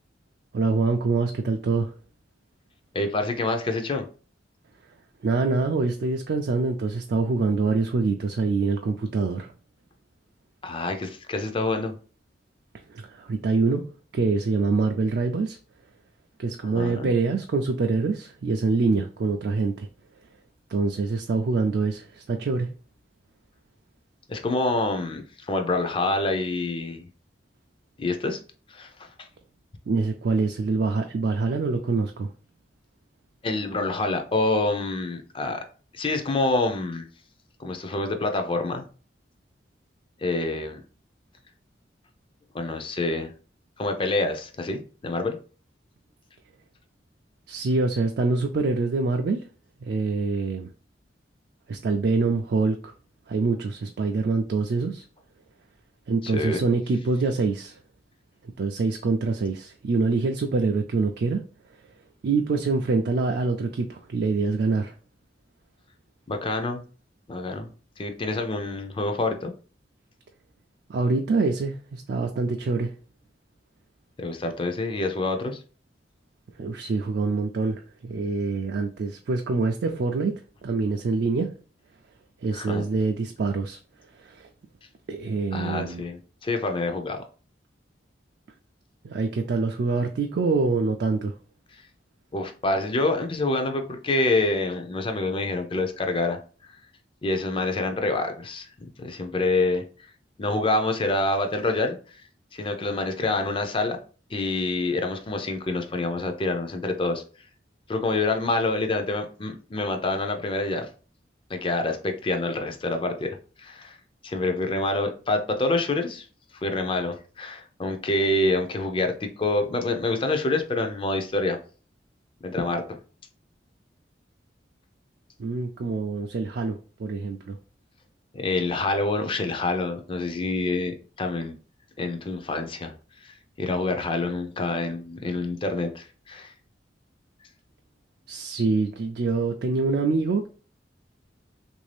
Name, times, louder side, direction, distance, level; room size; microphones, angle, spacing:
voice 1, 0.5-1.9 5.2-9.5 12.9-13.8 14.1-15.6 16.4-19.9 20.7-22.7 29.9-32.3 47.5-49.5 49.8-50.7 51.7-52.9 53.3-55.0 56.1-57.8 58.4-61.4 62.2-65.0 70.9-72.9 76.6-81.5 82.4-83.8 84.2-84.5 85.1-86.0 89.0-91.3 125.4-127.6 138.3-140.5, right 3 dB, 60° right, 0.3 m, -25 dB
voice 2, 2.9-4.0 10.6-12.0 16.6-17.1 24.3-27.1 28.0-28.4 28.7-29.3 33.4-35.6 35.9-37.1 37.6-38.8 40.2-40.8 42.5-43.3 43.8-45.4 56.2-56.7 66.3-66.8 67.3-67.7 68.0-69.5 74.2-75.6 82.5-82.9 85.5-87.2 92.3-96.4 97.2-98.7 99.0-99.8 100.4-102.0 102.5-104.0 104.3-107.2 107.9-110.9 111.5-114.0 114.2-116.3 116.5-121.6 122.4-123.0 128.3-131.6 132.0-132.9 133.2-136.5, left 2 dB, 30° left, 0.4 m, -27 dB
3.2 x 2.6 x 3.2 m
head